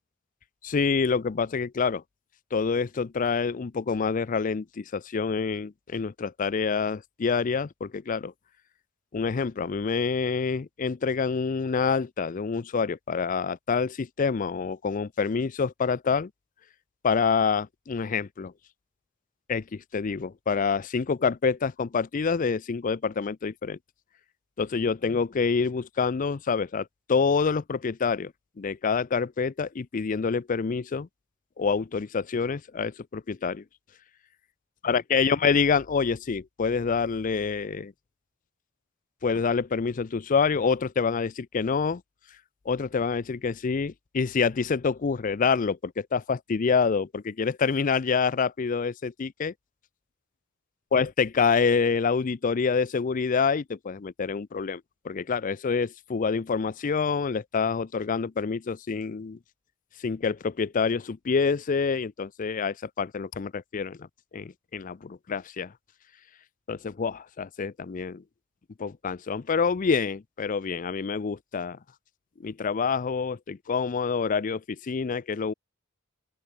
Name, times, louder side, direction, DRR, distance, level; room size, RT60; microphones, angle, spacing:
voice 1, 0.6-2.0 2.5-8.3 9.1-16.3 17.0-18.5 19.5-23.8 24.6-28.3 28.6-31.1 31.6-33.6 34.8-37.9 39.2-42.0 42.7-49.5 50.9-59.4 60.0-64.1 64.3-65.7 66.7-68.2 68.8-71.8 72.4-75.5, left 5 dB, 40° left, 0.4 m, -27 dB
open air
head